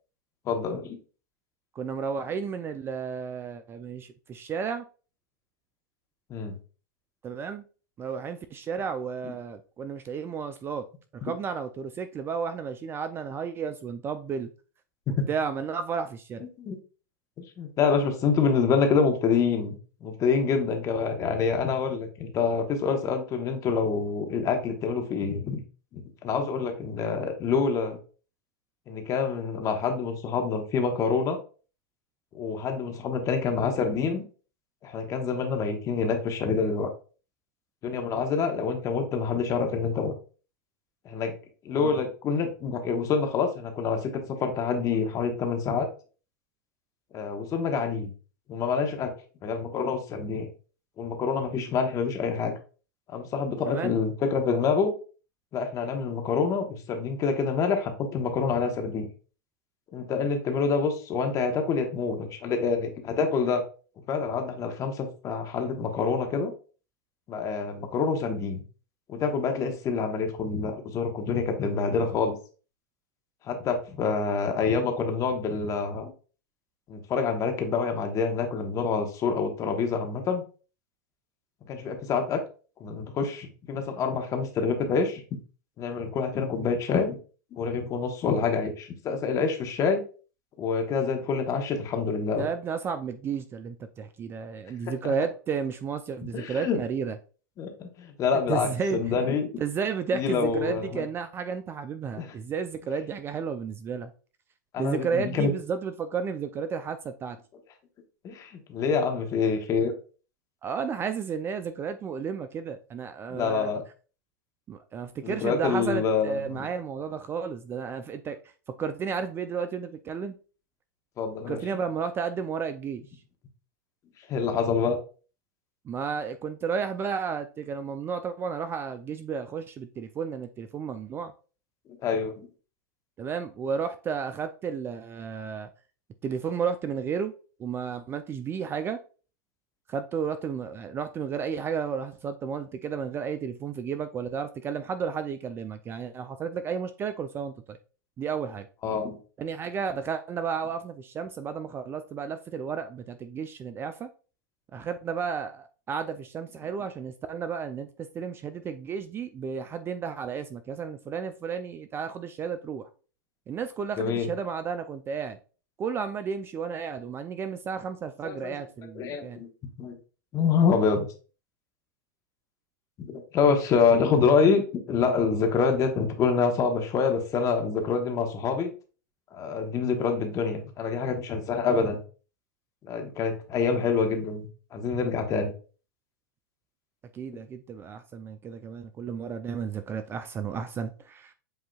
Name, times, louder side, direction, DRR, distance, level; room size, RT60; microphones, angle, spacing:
voice 1, 0.4-1.0 6.3-6.6 11.2-11.3 15.1-15.3 16.6-16.8 17.6-25.6 25.9-28.0 28.9-31.4 32.3-34.2 34.8-36.9 37.8-40.2 41.0-41.3 41.6-45.9 47.1-48.1 48.5-49.1 49.4-50.5 51.0-52.5 53.1-54.9 55.5-59.1 59.9-63.6 64.1-66.5 67.3-68.6 69.1-72.4 73.4-76.1 76.9-80.4 81.7-82.4 82.8-85.2 85.8-87.2 87.6-90.0 90.6-92.5 95.0-95.1 96.3-96.8 97.6-99.4 100.1-101.0 102.2-102.3 104.7-105.5 108.2-109.9 113.3-113.8 115.2-116.6 121.2-121.6 124.3-125.0 132.0-132.5 148.8-149.2 164.0-164.3 168.2-168.5 169.0-169.5 169.8-170.0 170.3-171.1 173.0-178.7 179.3-182.0 182.8-185.5, left 5 dB, 35° left, 4 dB, 1.1 m, -26 dB
voice 2, 1.8-4.8 7.2-7.6 8.0-10.8 11.1-14.5 15.3-16.4 41.8-42.0 53.6-54.0 92.4-97.2 98.5-99.0 99.6-104.1 104.8-107.4 110.6-113.7 114.7-118.4 118.8-120.3 121.5-123.0 125.9-131.3 133.2-135.7 136.2-137.3 137.6-139.0 139.9-147.8 148.2-148.7 149.4-154.1 154.7-162.9 163.5-165.4 165.8-169.4 187.1-191.3, right 6 dB, 25° right, 10 dB, 0.3 m, -32 dB
7.6 x 2.7 x 2.3 m, 0.37 s
hypercardioid pair, 115°, 10 cm